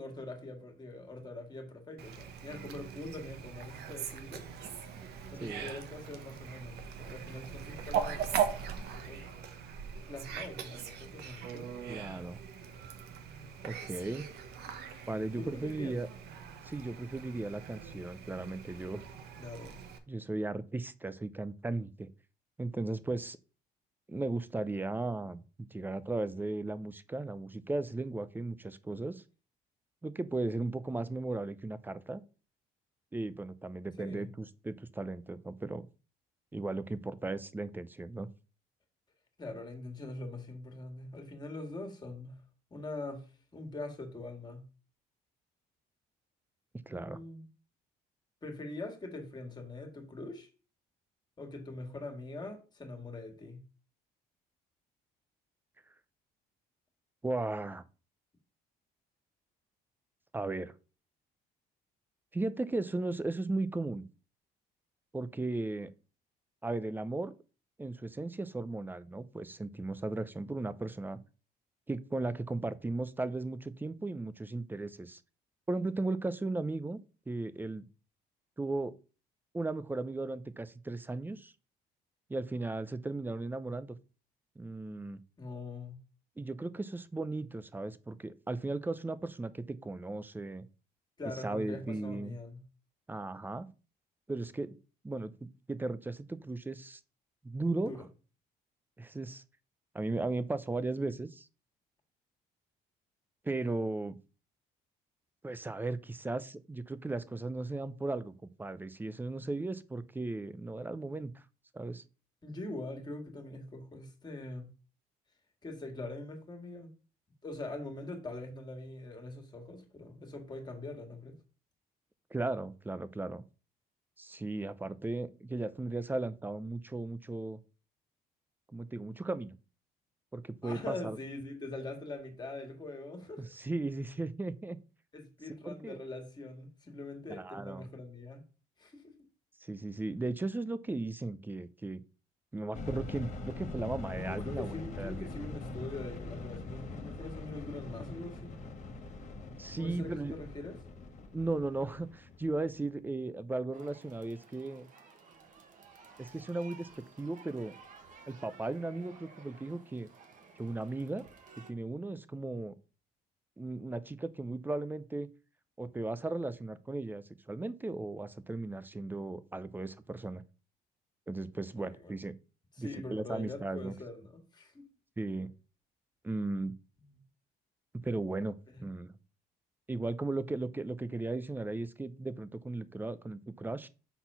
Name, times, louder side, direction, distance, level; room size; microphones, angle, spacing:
voice 1, 0.0-4.4 5.3-8.2 8.9-9.2 10.1-11.7 15.3-16.0 19.4-19.8 34.0-34.3 39.4-42.4 42.7-44.7 46.9-47.5 48.4-50.5 51.4-53.6 85.4-86.0 91.2-92.6 97.8-98.1 112.4-114.7 115.6-116.9 117.4-121.4 130.6-133.4 135.1-138.4 138.8-139.1 144.1-148.6 149.7-150.8 171.8-172.1 172.7-174.9 177.0-177.2 178.7-178.8, left 2 dB, 25° left, 2.1 m, -43 dB
Fowl, 2.0-20.0, right 8 dB, 75° right, 1.1 m, -40 dB
voice 2, 5.4-5.7 11.9-12.4 13.6-14.3 15.1-16.1 16.6-19.0 20.1-22.1 22.6-23.4 24.1-29.2 30.0-32.2 33.1-34.3 34.6-35.9 36.5-38.3 46.9-47.2 57.2-57.8 60.3-60.7 62.3-64.0 65.1-65.9 66.6-67.4 67.8-71.2 71.9-75.2 75.7-77.0 77.3-77.9 78.6-78.9 79.5-81.5 82.3-84.0 84.6-85.2 86.4-90.7 91.4-92.4 93.1-93.7 94.3-94.8 95.0-97.0 97.4-97.9 99.0-99.4 99.9-101.5 103.4-104.2 105.4-111.4 111.7-112.0 122.3-123.4 124.2-127.6 128.7-129.6 130.3-131.2 133.4-134.8 135.6-136.0 137.3-137.9 139.6-142.0 142.5-145.3 149.6-150.3 151.3-154.9 156.2-157.7 158.3-160.1 160.6-161.3 161.7-162.7 163.6-165.3 165.8-170.4 171.3-172.3 172.8-173.9 175.2-175.5 176.2-176.7 177.9-178.5 178.8-179.1 179.9-183.9, right 2 dB, 10° right, 0.5 m, -36 dB
sound 1, 142.7-152.9, left 3 dB, 45° left, 1.4 m, -43 dB
sound 2, 153.7-161.7, right 5 dB, 50° right, 1.3 m, -55 dB
6.1 x 4.2 x 5.6 m
cardioid pair, 110°, 17 cm